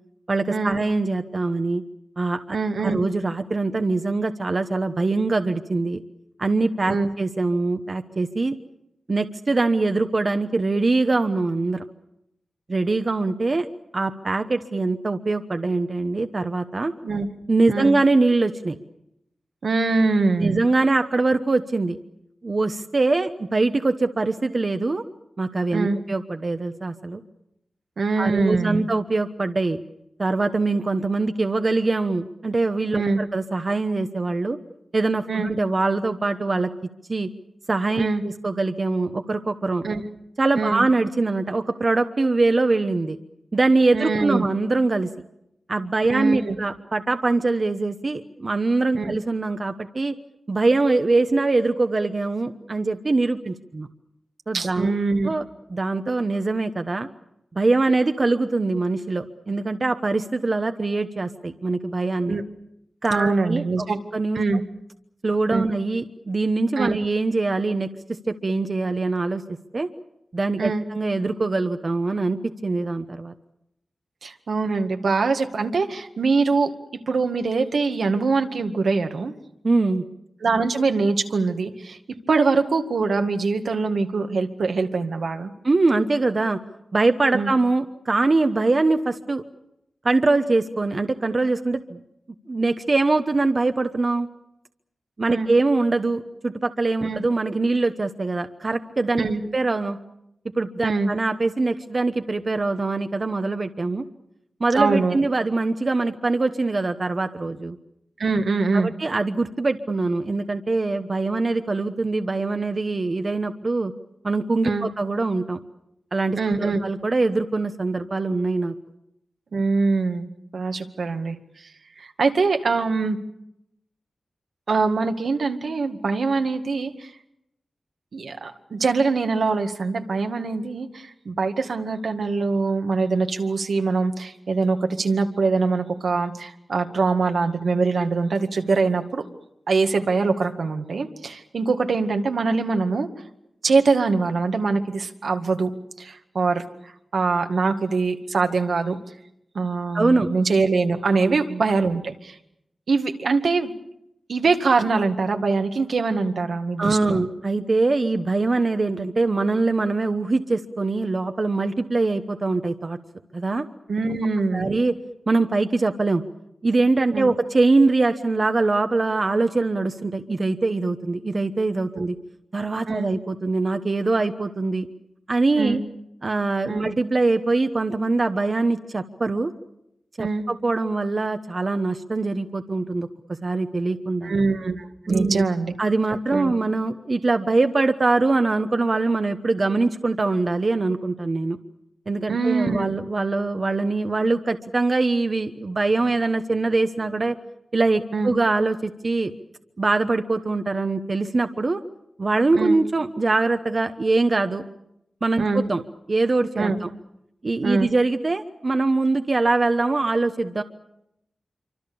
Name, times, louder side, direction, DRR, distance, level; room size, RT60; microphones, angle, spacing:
voice 1, 0.3-1.8 2.2-2.6 2.8-6.0 6.4-8.6 9.1-11.8 12.7-13.7 13.9-16.9 17.5-18.8 20.4-22.0 22.4-25.0 25.4-27.2 28.2-29.8 30.2-34.6 34.9-36.7 37.1-37.3 37.7-39.8 40.4-43.2 43.5-45.1 45.7-50.1 50.5-53.9 54.5-55.0 55.2-55.4 55.7-57.1 57.5-62.4 63.0-63.9 64.1-64.4 65.2-67.9 68.3-69.4 69.7-69.9 70.3-73.3 79.6-80.0 85.6-86.6 86.9-89.4 90.0-92.0 92.5-94.3 95.2-99.2 99.5-100.0 100.6-104.0 104.6-107.8 108.7-113.9 114.2-115.6 116.1-118.7 149.9-150.3 151.2-151.4 156.8-163.0 163.3-163.7 164.5-164.9 165.3-166.2 166.6-172.1 172.5-174.9 175.3-175.8 176.2-179.5 180.2-183.1 183.4-184.4 185.1-185.5 185.8-191.6 192.1-197.4 197.7-199.3 199.8-201.8 202.2-204.6 205.2-205.8 206.1-206.9 207.4-210.6, right 3 dB, 40° right, 8 dB, 1.1 m, -23 dB
voice 2, 2.5-3.0 6.9-7.1 17.0-17.3 17.7-18.0 19.6-20.6 25.7-26.0 28.0-28.9 32.9-33.2 35.3-35.5 38.0-38.2 39.8-40.0 40.6-40.8 43.9-44.4 46.1-46.6 49.0-49.1 54.5-55.3 62.3-62.4 63.1-64.0 64.4-64.6 65.5-65.7 66.8-67.0 70.6-70.8 74.2-76.7 77.1-79.3 80.4-82.0 82.3-85.5 87.3-87.5 95.3-95.5 97.0-97.2 99.2-99.4 100.8-101.1 104.7-105.2 108.2-108.9 114.6-114.9 116.4-116.8 119.5-121.7 122.0-123.2 124.7-127.1 128.1-139.2 139.7-143.1 143.6-145.7 146.0-146.6 147.1-149.0 149.5-152.4 152.9-153.7 154.3-157.3 163.9-164.7 167.1-167.3 172.9-173.1 175.6-175.8 176.7-176.9 180.2-180.4 184.2-185.7 186.3-186.5 192.3-192.9 198.1-198.3 202.6-202.8 205.4-205.6 206.6-206.8 207.6-207.9, right 4 dB, 75° right, 6 dB, 2.0 m, -23 dB
27.0 x 25.0 x 7.0 m, 0.79 s
wide cardioid pair, 130°, 0 cm